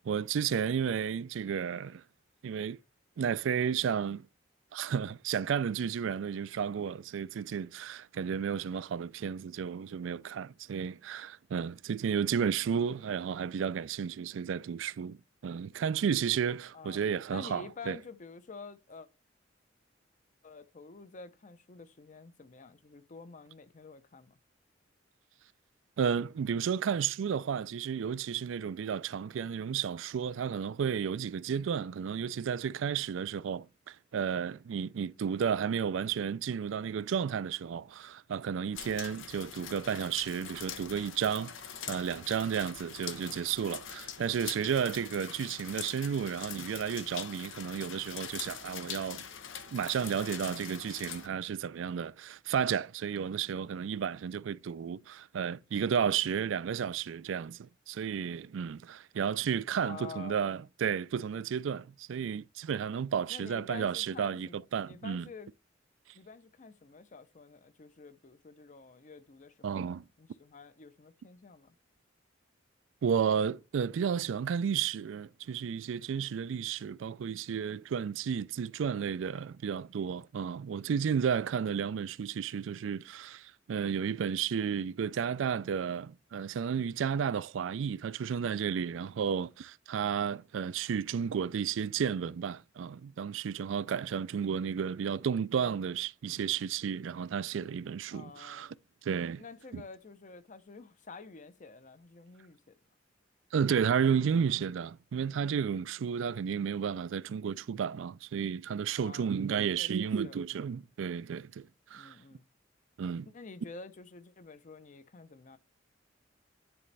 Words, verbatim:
我之前因为这个，因为奈飞上想看的剧基本上都已经刷过了，所以最近感觉没有什么好的片子就就没有看。所以，嗯，最近有几本书，然后还比较感兴趣，所以在读书。嗯，看剧其实我觉得也啊，那你一很好，对。般就比如说，呃呃，投入在看书的时间怎么样？就是多吗？你每天都会看吗？嗯，比如说看书的话，其实尤其是那种比较长篇的那种小说，它可能会有几个阶段，可能尤其在最开始的时候，呃，你你读的还没有完全进入到那个状态的时候，啊、可能一天就读个半小时，比如说读个一章，呃，两章这样子就就结束了。但是随着这个剧情的深入，然后你越来越着迷，可能有的时候就想啊，我要马上了解到这个剧情它是怎么样的发展，所以有的时候可能一晚上就会读呃一个多小时、两个小时这样子，所以嗯也要去看不同啊，的对不同的阶段，所以基本上能保持在那你一般是半小时到一个看什么？你半，一般嗯是一般是看什么小说呢？就是比如说这种阅读的时候，哦。你喜欢有什么偏向吗？我呃比较喜欢看历史，就是一些真实的历史，包括一些传记、自传类的比较多。嗯，我最近在看的两本书，其实就是，呃，有一本是一个加拿大的，呃，相当于加拿大的华裔，他出生在这里，然后他呃去中国的一些见闻吧，啊、当时正好赶上中国那个比较动荡的时一些时期，然后他写的一本书，啊，对。那这个就是他是用啥语言写的呢？他是用英语写的吗？呃，对，他是用英语写的，因为他这种书他肯定没有办法在中国出版嘛，所以他的受众应啊，该也确是英文实是，读者。对对对，嗯嗯。嗯。那你觉得就是这本书你看怎么样？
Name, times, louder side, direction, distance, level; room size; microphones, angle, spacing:
voice 1, 0.0-2.0 2.4-2.8 3.2-4.2 4.7-15.2 15.4-18.0 26.0-41.5 41.9-49.2 49.7-65.2 69.6-70.0 73.0-98.7 99.0-99.4 99.7-99.8 103.5-112.2 113.0-113.3, right 7 dB, 80° right, 0.4 m, -32 dB
voice 2, 16.7-19.1 20.4-24.4 59.8-60.5 63.3-64.6 64.8-65.5 66.1-69.9 70.2-71.8 98.1-98.7 99.4-102.7 109.0-110.4 111.9-112.5 113.3-115.6, left 4 dB, 40° left, 0.6 m, -49 dB
sound 1, 38.7-51.3, left 8 dB, 90° left, 0.9 m, -43 dB
9.9 x 4.1 x 3.3 m
head